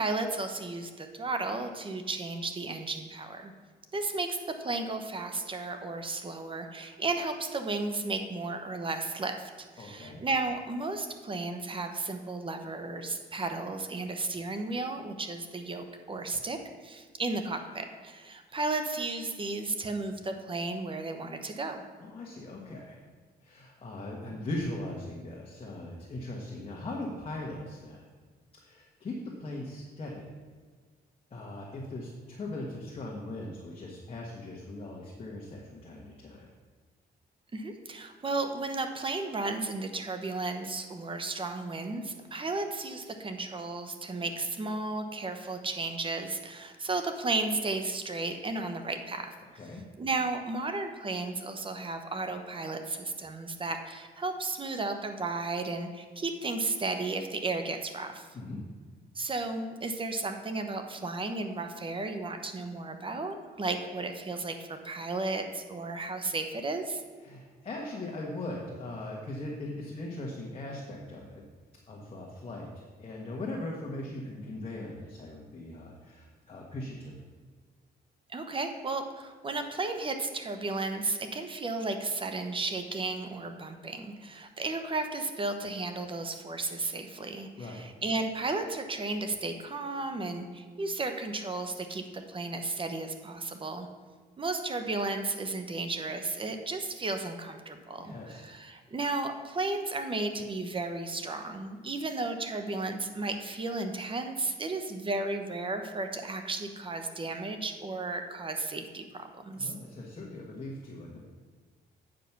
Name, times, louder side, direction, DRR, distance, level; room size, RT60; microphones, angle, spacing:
voice 1, 0.0-3.5 3.9-9.5 9.7-16.6 16.8-21.8 37.5-49.3 50.0-58.3 59.1-67.0 78.3-93.9 94.4-109.7, right 3 dB, 30° right, 6 dB, 1.0 m, -34 dB
voice 2, 9.8-10.2 22.0-23.0 23.4-28.0 28.5-30.3 31.3-36.5 49.5-49.8 58.3-58.6 67.2-71.4 71.9-77.2 87.6-87.8 98.0-98.4 109.6-111.2, left 2 dB, 35° left, -2 dB, 1.4 m, -39 dB
8.6 x 5.2 x 6.0 m, 1.5 s
cardioid pair, 95°, 17 cm